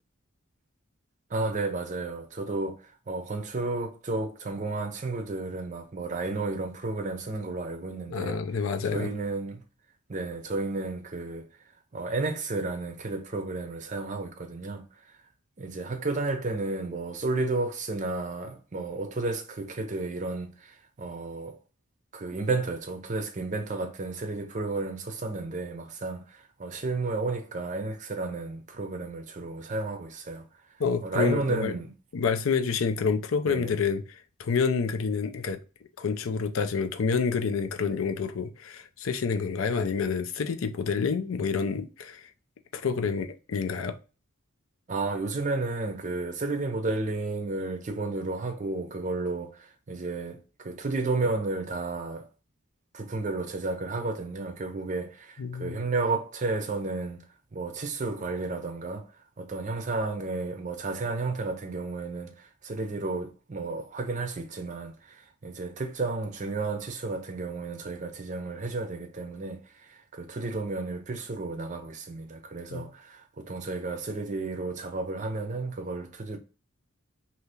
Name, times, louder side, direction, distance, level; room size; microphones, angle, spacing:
voice 1, 1.3-8.4 8.8-9.6 10.1-11.5 11.9-15.1 15.6-21.6 22.1-31.9 33.5-33.8 44.9-52.3 52.9-57.2 57.5-76.4, right 3 dB, 35° right, 0.5 m, -32 dB
voice 2, 8.1-9.1 30.8-31.7 32.1-35.6 36.0-42.3 42.7-44.0 55.4-55.9 72.7-72.9, left 5 dB, 75° left, 0.4 m, -28 dB
2.8 x 2.8 x 3.3 m
head